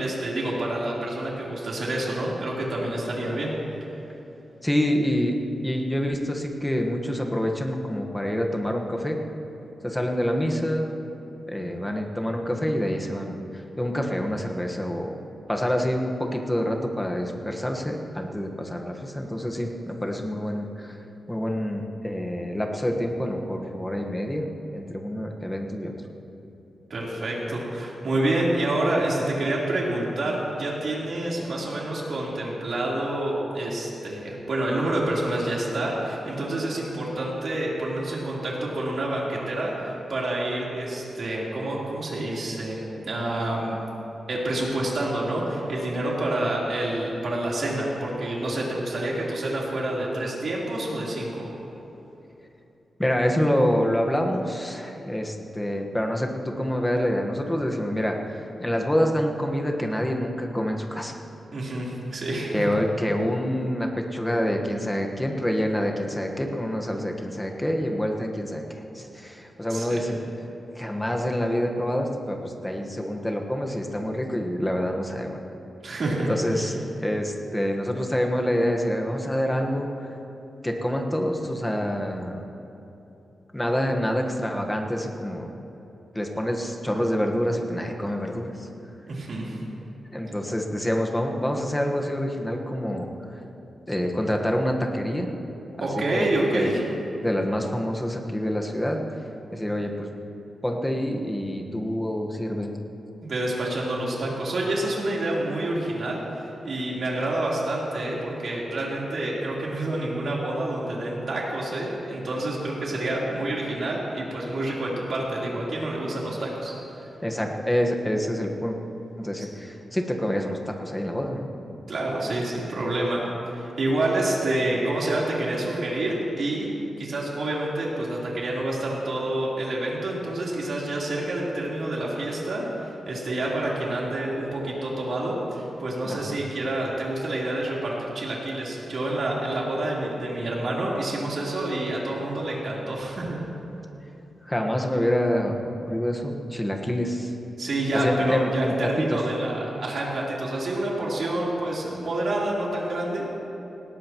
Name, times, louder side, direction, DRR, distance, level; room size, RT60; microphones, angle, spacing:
voice 1, 0.0-3.5 26.9-43.8 44.3-51.5 61.5-62.7 69.7-69.9 75.8-76.6 89.1-89.6 95.8-96.8 103.2-117.1 121.9-123.2 123.5-126.7 127.0-143.4 147.6-153.3, right 1 dB, 60° right, -5 dB, 3.7 m, -28 dB
voice 2, 4.6-9.2 9.8-10.9 11.5-15.1 15.5-21.0 21.3-24.4 24.7-25.9 53.0-61.2 62.5-70.1 70.7-75.4 76.3-80.1 80.6-82.4 83.5-85.5 86.1-88.7 90.1-93.1 93.9-95.3 96.1-96.3 96.5-96.7 97.2-99.0 99.5-100.1 100.6-102.7 117.2-118.8 119.2-121.5 136.1-136.4 144.4-147.3 147.9-149.2, equal, 10° left, 2 dB, 1.4 m, -27 dB
19.5 x 17.5 x 3.1 m, 2.9 s
wide cardioid pair, 125°, 0 cm